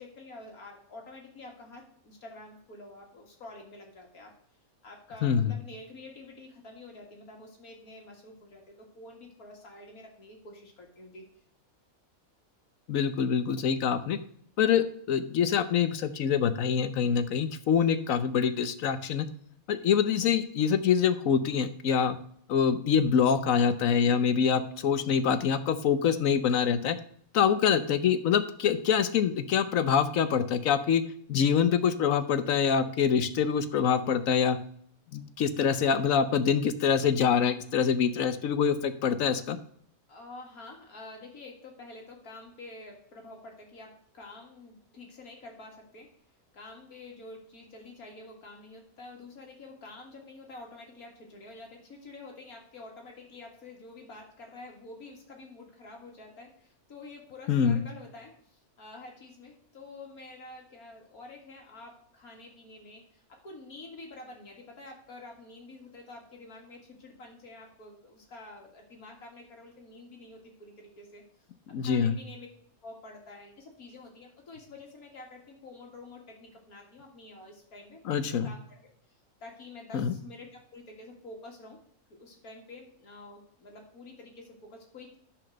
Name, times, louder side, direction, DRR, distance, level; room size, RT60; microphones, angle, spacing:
voice 1, 0.0-4.3 4.8-11.3 40.1-46.1 46.5-71.2 71.8-72.5 72.8-78.9 79.4-81.8 82.1-85.2, left 2 dB, 85° left, 0 dB, 2.4 m, -48 dB
voice 2, 5.2-5.5 12.9-14.2 14.6-19.3 19.7-22.2 22.5-27.0 27.3-31.0 31.3-34.6 35.1-39.6 57.5-57.8 71.7-72.2 78.1-78.5 79.9-80.1, left 7 dB, 70° left, 11 dB, 1.2 m, -25 dB
11.0 x 5.0 x 6.3 m, 0.63 s
omnidirectional pair, 1.5 m